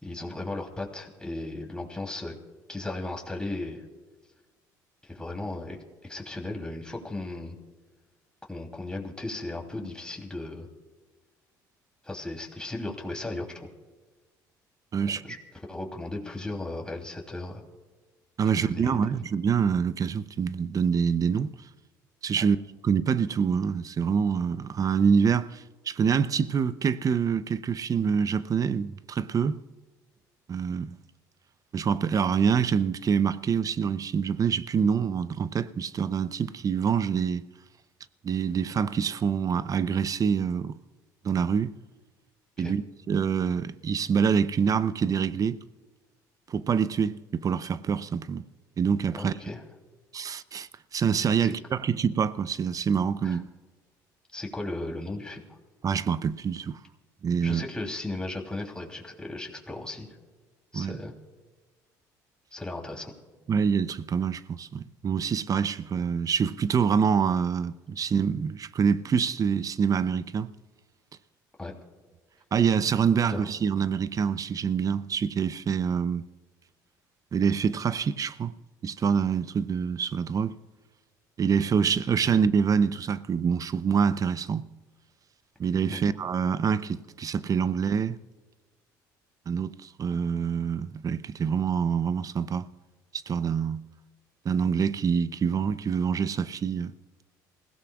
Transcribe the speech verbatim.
ils ont vraiment leurs pattes et l'ambiance qu'ils arrivent à installer est, est vraiment ex- exceptionnelle. Une fois qu'on qu'on qu'on y a goûté, c'est un peu difficile de... Enfin, c'est c'est difficile de retrouver ça ailleurs, je trouve. Euh, je, Je peux recommander plusieurs euh, réalisateurs. ah bah, je veux bien, ouais, je veux bien à l'occasion que tu me donnes des, des noms. Parce que je ne connais pas du tout, hein. C'est vraiment euh, un univers. Je connais un petit peu quelques, quelques films japonais, très peu. Euh, je me rappelle, alors il y en a un que j'aime- qui avait marqué aussi dans les films japonais, j'ai plus le nom en, en tête, mais c'était d'un type qui venge les, des, des femmes qui se font agresser euh, dans la rue. Et lui, Ok. euh, il se balade avec une arme qui est déréglée pour pas les tuer, mais pour leur faire peur simplement. Et donc après, Ok. c'est un serial C'est killer qui tue pas, quoi. C'est assez marrant comme. c'est quoi le, le nom du film? Ah, je me rappelle plus du tout. Et, Je euh, sais que le cinéma japonais, faudrait que j'ex- euh, j'explore aussi. Ça, ouais. ça a l'air intéressant. Ouais, il y a des trucs pas mal, je pense. Ouais. Moi aussi, c'est pareil, je suis pas, je suis plutôt vraiment euh, cinéma, je connais plus les cinémas américains. Ouais. Ah, il y a Soderbergh Putain. aussi, en américain aussi, que j'aime bien. Celui qui avait fait, euh, il avait fait Trafic, je crois, histoire d'un truc de, sur la drogue. Et il avait fait Oce- Ocean Eleven et tout ça, que bon, je trouve moins intéressant. Mais il avait Ok. fait euh, un qui, qui s'appelait L'Anglais, un autre euh, qui était vraiment, vraiment sympa, histoire d'un d'un Anglais qui, qui, vend, qui veut venger sa fille.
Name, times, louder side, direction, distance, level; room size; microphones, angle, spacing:
voice 1, 0.0-2.3 2.7-3.8 5.0-5.8 6.0-7.6 8.5-10.7 12.0-13.7 15.0-17.6 18.6-19.0 22.4-22.5 42.6-42.7 49.1-49.6 51.4-51.5 53.2-53.4 54.3-55.4 57.4-60.1 60.7-61.1 62.5-63.1 71.6-71.7 73.3-73.5 82.3-82.4 85.9-86.0, left 2 dB, 10° left, 3.1 m, -36 dB
voice 2, 18.4-21.5 22.2-29.6 30.5-31.0 31.7-37.4 38.2-40.8 41.2-41.7 42.6-45.6 46.5-48.4 48.8-49.4 50.1-53.5 55.8-56.8 57.2-57.6 60.7-61.0 63.5-70.5 72.5-76.2 77.3-78.5 78.8-80.6 81.4-84.7 85.6-88.2 89.5-92.7 93.1-93.8 94.4-96.9, right 6 dB, 40° right, 0.6 m, -26 dB
27.5 x 16.5 x 2.4 m
hypercardioid pair, 65°, 9 cm